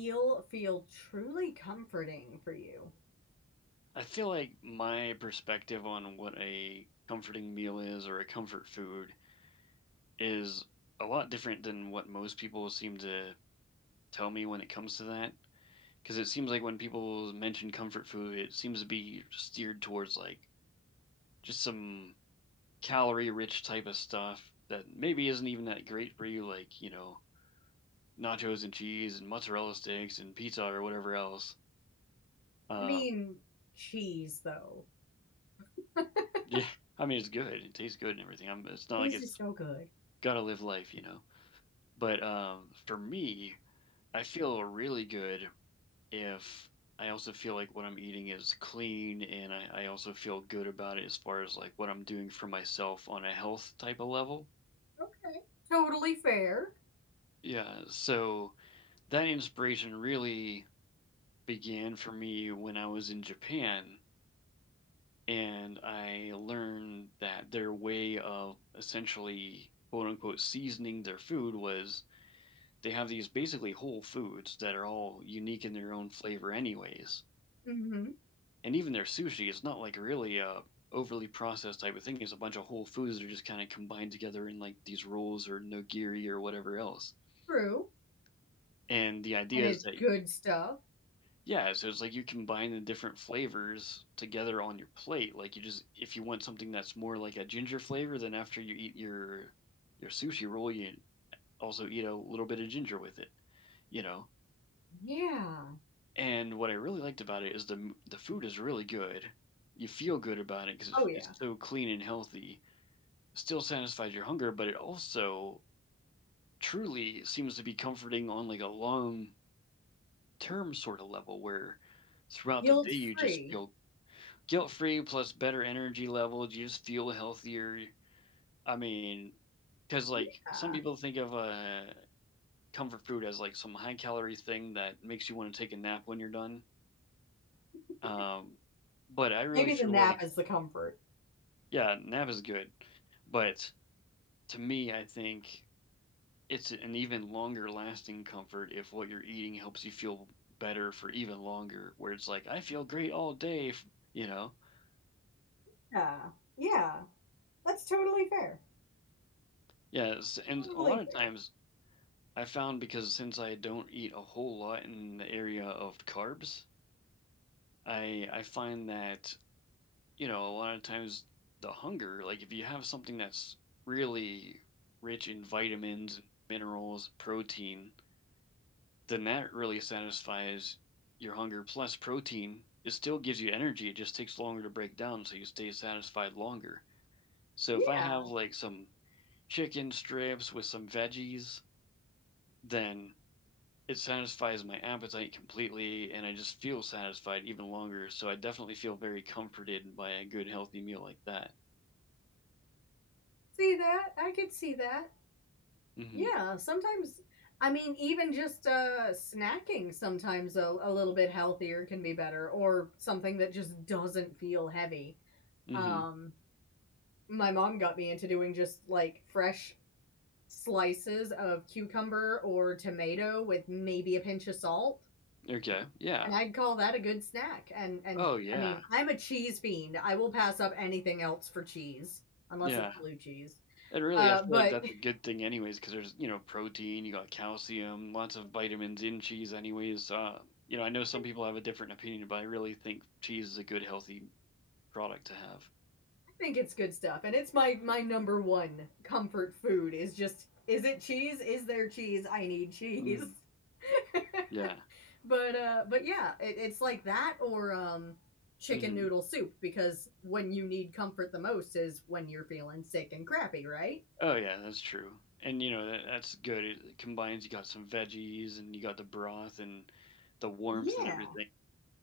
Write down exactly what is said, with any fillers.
feel feel truly comforting for you? I feel like my perspective on what a comforting meal is or a comfort food is a lot different than what most people seem to tell me when it comes to that. Because it seems like when people mention comfort food, it seems to be steered towards like just some calorie rich type of stuff that maybe isn't even that great for you, like, you know, nachos and cheese and mozzarella sticks and pizza or whatever else. I Uh, mean, cheese though. yeah, I mean, it's good. It tastes good and everything. I'm, it's not like Cheese is it's so good. gotta live life, you know. But um, for me, I feel really good if I also feel like what I'm eating is clean and I, I also feel good about it as far as like what I'm doing for myself on a health type of level. Okay. Totally fair. Yeah, so that inspiration really began for me when I was in Japan and I learned that their way of essentially quote unquote seasoning their food was they have these basically whole foods that are all unique in their own flavor anyways. Mhm. And even their sushi is not like really a overly processed type of thing. It's a bunch of whole foods that are just kind of combined together in like these rolls or nigiri or whatever else. True. And the And idea is it's that good stuff. yeah, so it's like you combine the different flavors together on your plate. Like you just if you want something that's more like a ginger flavor, then after you eat your your sushi roll, you also eat a little bit of ginger with it, you know. Yeah. And what I really liked about it is the m- the food is really good. You feel good about it because Oh, it's, yeah. it's so clean and healthy. Still satisfies your hunger, but it also truly seems to be comforting on like a long term sort of level where throughout the day you just Guilt-free. feel guilt free plus better energy levels. You just feel healthier. I mean, because like some Yeah. people think of uh, comfort food as like some high calorie thing that makes you want to take a nap when you're done. Um, but I really Maybe the feel like nap is the comfort. yeah, nap is good, but to me, I think it's an even longer lasting comfort if what you're eating helps you feel better for even longer. Where it's like I feel great all day, f- you know. Yeah. Yeah. That's totally fair. Yes, and a lot Totally of fair. times I found because since I don't eat a whole lot in the area of carbs, I I find that you know a lot of times the hunger, like if you have something that's really rich in vitamins, minerals, protein, then that really satisfies your hunger. Plus, protein, it still gives you energy. It just takes longer to break down, so you stay satisfied longer. So if I have Yeah. like some chicken strips with some veggies, then it satisfies my appetite completely, and I just feel satisfied even longer. So I definitely feel very comforted by a good, healthy meal like that. See that? I could see that. hmm Yeah, sometimes I mean, even just, uh, snacking sometimes a a little bit healthier can be better, or something that just doesn't feel heavy. hmm Um, my mom got me into doing just, like, fresh slices of cucumber or tomato with maybe a pinch of salt, Okay. and Yeah. I'd call that a good snack, and and, Oh I mean, yeah. I'm a cheese fiend, I will pass up anything else for cheese, unless it's Yeah. blue cheese. And really, I Uh, feel like but that's a good thing anyways, because there's, you know, protein, you got calcium, lots of vitamins in cheese anyways. Uh, you know, I know some people have a different opinion, but I really think cheese is a good, healthy product to have. I think it's good stuff, and it's my my number one comfort food is just, is it cheese? Is there cheese? I need Mm, cheese. yeah. But, uh, but yeah, it, it's like that or, um, chicken hmm noodle soup, because when you need comfort the most is when you're feeling sick and crappy, right? Oh yeah, that's true. And you know, that, that's good. It, it combines, you got some veggies and you got the broth and the warmth and Yeah. everything.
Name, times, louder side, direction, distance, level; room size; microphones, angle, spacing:
voice 1, 0.0-2.9 32.8-33.3 33.8-34.8 36.0-36.4 39.0-39.9 55.0-55.4 55.7-56.7 77.7-78.1 87.5-87.9 89.5-90.8 104.9-105.8 110.9-111.3 122.6-122.8 123.2-123.5 130.2-130.8 139.5-140.9 155.9-157.1 157.6-158.6 160.6-161.2 187.7-188.3 203.6-205.1 206.1-207.1 207.6-215.1 215.7-216.3 217.3-219.7 220.6-225.0 226.2-228.3 228.5-232.2 232.5-232.7 233.0-234.7 241.1-241.2 246.4-250.3 250.7-253.2 253.8-254.7 255.2-258.1 258.6-264.0 270.7-271.3, left 3 dB, 65° left, 0.7 m, -33 dB
voice 2, 3.9-9.5 10.2-10.6 11.0-13.3 14.1-15.3 15.6-20.4 21.4-22.1 22.8-27.2 28.2-31.5 32.7-33.0 36.5-39.2 40.2-41.5 42.0-43.6 44.1-45.5 46.1-46.7 47.0-54.5 57.4-60.6 61.5-64.0 65.3-77.2 78.6-80.6 80.9-87.1 88.9-90.0 91.5-99.5 100.0-101.0 101.6-103.3 103.5-104.3 106.2-109.3 109.8-111.0 111.4-112.6 113.3-115.6 116.6-119.3 120.4-123.7 124.1-127.9 128.7-129.4 129.9-132.1 132.7-136.6 138.0-138.6 139.1-140.1 141.7-143.0 143.3-143.7 144.5-145.6 146.5-150.3 150.6-153.9 154.1-154.7 159.9-161.5 162.4-166.6 167.9-169.4 170.2-171.2 171.6-173.5 173.9-174.6 175.0-176.2 176.5-177.9 179.1-180.8 181.2-186.8 187.6-188.9 189.5-191.6 192.6-193.1 193.9-201.5 206.0-206.3 215.7-216.1 225.4-226.4 228.1-228.9 232.6-233.0 233.9-244.3 244.9-245.7 253.0-253.3 254.5-254.8 258.7-259.1 264.2-271.4, left 4 dB, 25° left, 0.4 m, -39 dB
4.2 x 2.4 x 2.8 m
head